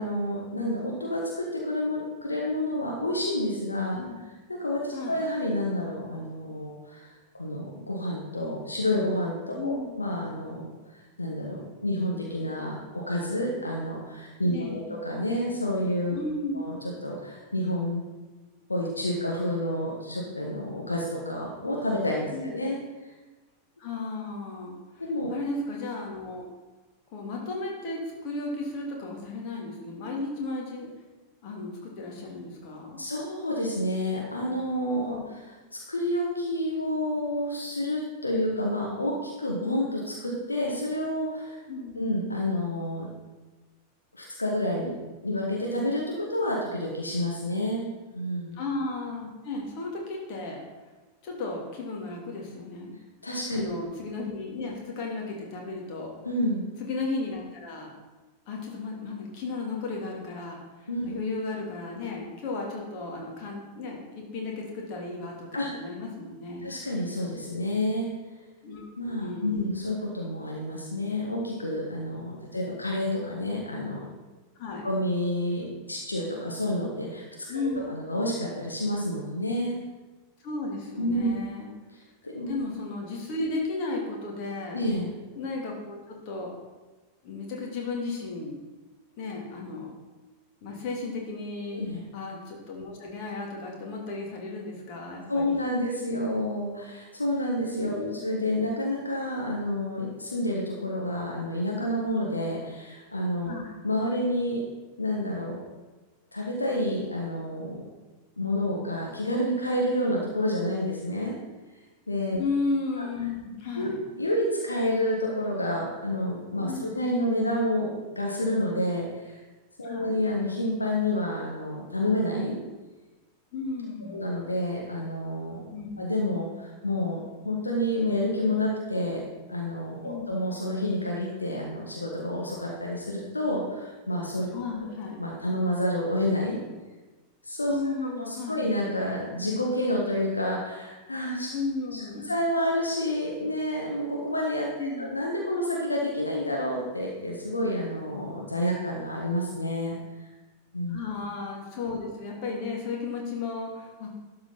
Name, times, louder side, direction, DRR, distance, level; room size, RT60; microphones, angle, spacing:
voice 1, 0.0-4.0 4.6-7.1 7.4-10.7 11.2-16.1 16.5-16.7 17.0-18.0 18.7-22.8 25.0-25.3 33.0-35.2 35.7-41.6 41.9-43.1 44.1-44.9 45.2-47.9 48.1-48.5 53.2-53.6 56.2-56.6 60.9-61.1 65.5-65.8 66.6-68.1 69.0-74.1 74.8-77.6 77.9-79.8 81.0-81.3 82.2-82.5 84.7-85.1 91.7-92.0 95.3-103.5 103.8-104.6 105.0-105.6 106.3-107.8 108.4-111.3 112.1-112.4 113.0-113.1 113.8-113.9 114.2-119.3 119.8-122.6 124.1-125.6 126.0-129.2 129.5-134.5 135.2-136.6 137.4-137.7 138.3-141.5 141.9-142.0 142.2-149.9 150.7-151.0, left 1 dB, 80° left, -2 dB, 1.5 m, -29 dB
voice 2, 9.6-10.0 14.5-15.0 16.1-16.6 22.3-22.6 23.8-25.0 25.3-26.4 27.1-30.9 31.4-33.0 35.0-35.4 41.7-42.0 48.5-50.6 51.2-53.0 53.5-56.1 56.8-57.9 58.5-66.7 68.6-69.6 74.6-74.8 77.5-77.8 80.4-81.7 82.5-84.8 85.3-86.5 87.2-88.5 89.2-89.9 90.6-91.8 92.1-95.6 97.9-98.2 103.4-103.7 112.4-114.0 116.7-117.0 119.8-120.1 123.5-124.2 125.7-126.1 130.0-130.3 134.5-135.2 137.7-138.6 141.5-142.3 144.8-145.1 150.9-154.1, left 3 dB, 45° left, -1 dB, 2.5 m, -34 dB
12.0 x 4.8 x 5.8 m, 1.2 s
figure-of-eight pair, 90°, 0 cm